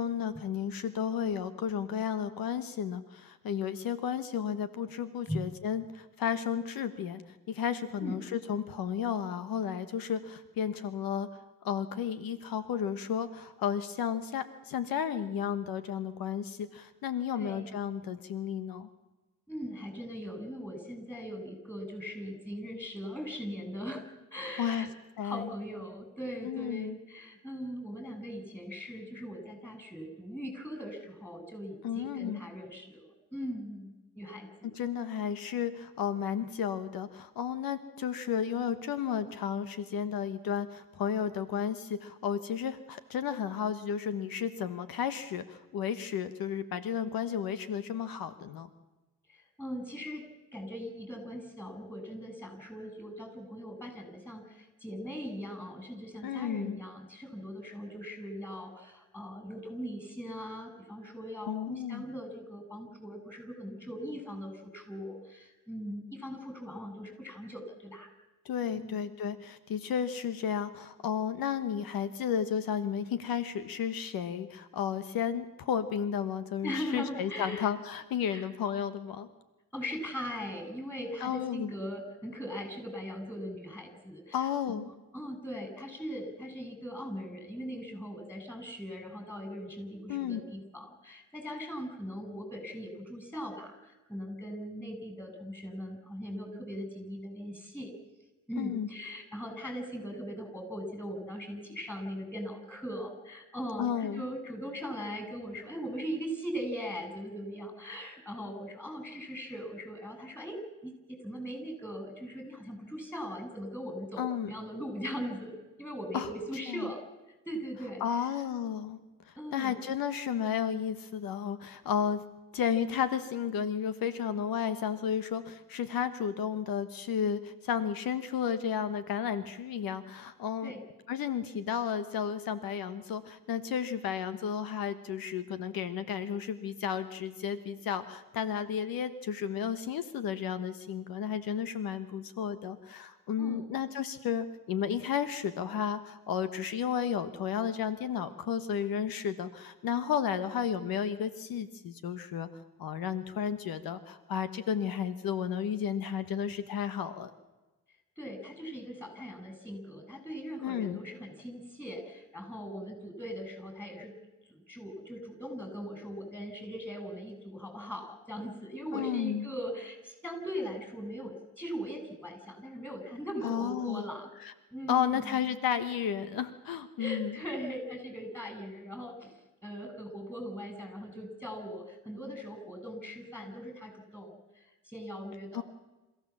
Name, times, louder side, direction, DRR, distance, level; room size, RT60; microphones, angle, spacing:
voice 1, 0.0-7.2 7.5-11.3 11.6-18.9 24.6-24.9 25.2-25.5 26.4-27.0 31.8-32.4 34.6-48.7 56.2-56.8 61.5-62.0 68.4-79.3 81.2-81.7 84.3-84.9 90.1-90.4 98.6-98.9 103.8-104.2 114.2-114.5 116.1-116.3 116.7-116.9 118.0-119.0 119.3-122.2 122.5-130.7 131.1-152.5 152.8-157.3 160.6-161.0 168.9-169.5 173.4-174.0 174.4-174.5 174.9-177.4 185.5-185.6, left 8 dB, 80° left, 12 dB, 1.3 m, -33 dB
voice 2, 17.4-17.7 19.5-24.0 24.3-24.9 25.2-34.7 49.3-50.2 50.5-68.1 68.7-69.0 76.6-77.7 78.3-78.4 79.7-84.9 85.1-97.9 98.5-117.0 117.4-118.4 119.4-119.8 130.6-130.8 143.4-143.7 158.2-164.1 164.5-174.3 174.7-175.5 177.0-179.3 179.6-184.3 184.8-185.6, equal, 5° left, 6 dB, 7.5 m, -40 dB
27.5 x 15.5 x 7.4 m, 1.1 s
cardioid pair, 70°, 35 cm